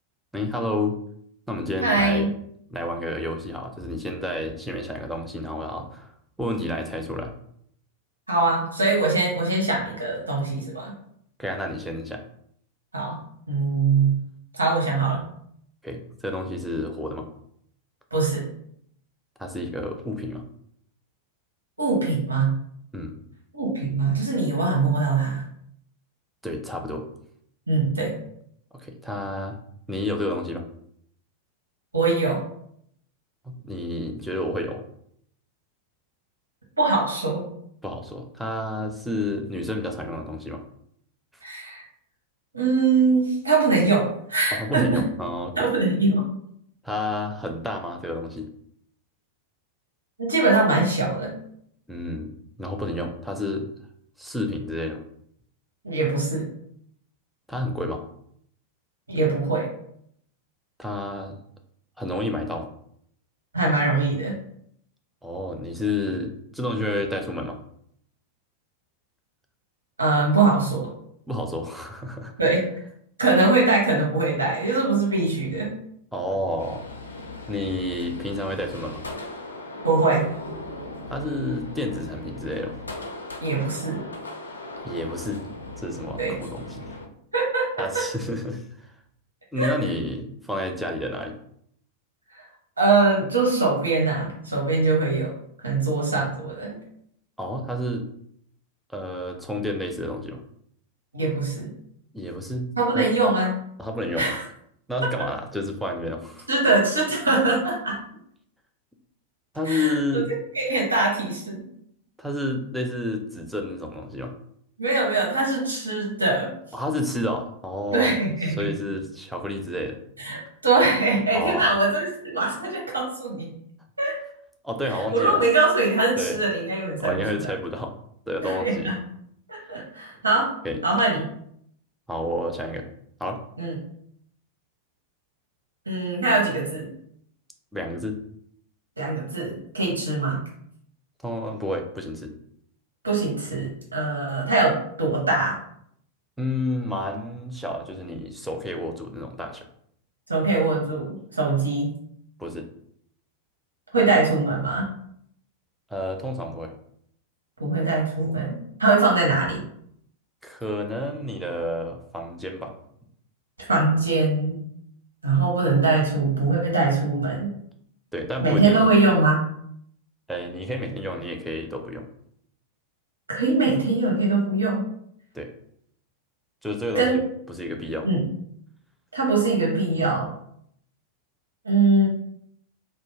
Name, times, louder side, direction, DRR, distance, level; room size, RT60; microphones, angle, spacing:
voice 1, 0.3-1.0 1.5-2.3 2.7-6.1 6.4-7.3 11.4-12.2 15.8-17.3 19.4-20.4 22.9-23.1 26.4-27.1 28.7-29.6 29.9-30.6 33.4-34.8 37.8-40.6 44.5-45.7 46.8-48.5 51.9-53.7 54.2-55.0 57.5-58.0 60.8-61.4 62.0-62.7 65.2-67.6 71.3-72.3 76.1-76.8 77.5-79.0 81.1-82.8 84.8-85.4 85.8-86.9 87.8-88.9 89.5-91.3 97.4-98.1 98.9-100.4 102.1-102.7 102.9-103.1 103.8-104.3 104.9-106.5 109.5-110.3 112.2-114.3 116.7-118.2 118.6-120.0 121.3-121.7 124.6-125.4 126.2-126.4 127.0-127.9 128.3-128.9 130.6-130.8 132.1-132.9 133.2-133.4 137.7-138.2 141.2-142.3 146.4-149.6 152.4-152.7 155.9-156.7 160.4-162.7 168.1-168.9 170.3-172.1 175.3-175.5 176.6-177.2 177.5-178.1, left 1 dB, ahead, 3 dB, 0.4 m, -30 dB
voice 2, 1.8-2.3 8.3-10.9 12.9-14.2 14.5-15.3 18.1-18.5 21.8-22.5 23.5-25.4 27.7-28.1 31.9-32.4 36.8-37.5 41.4-41.8 42.5-45.0 45.6-46.3 50.2-51.3 55.8-56.4 59.1-59.7 63.5-64.4 70.0-70.9 72.4-72.6 73.2-75.7 79.8-80.4 83.4-84.0 86.2-86.3 87.3-88.1 89.6-89.7 92.3-92.4 92.8-95.3 95.6-96.8 101.1-101.7 102.8-103.6 104.2-104.4 106.5-108.0 109.6-109.9 110.5-111.6 114.8-116.5 117.9-118.7 120.2-123.5 124.0-124.1 124.9-127.4 128.4-128.9 129.5-130.5 130.8-131.2 133.6-133.8 135.9-136.9 139.0-140.4 143.0-145.5 150.3-151.9 153.9-154.9 157.6-159.6 163.7-164.6 165.2-167.5 168.4-169.5 173.3-174.8 176.9-177.2 178.0-178.3 179.1-180.3 181.6-182.1, right 3 dB, 80° right, -2 dB, 0.8 m, -22 dB
sound 1, 76.6-87.1, left 2 dB, 75° left, 0.3 m, -38 dB
2.2 x 2.1 x 3.2 m, 0.69 s
figure-of-eight pair, 90°, 0 cm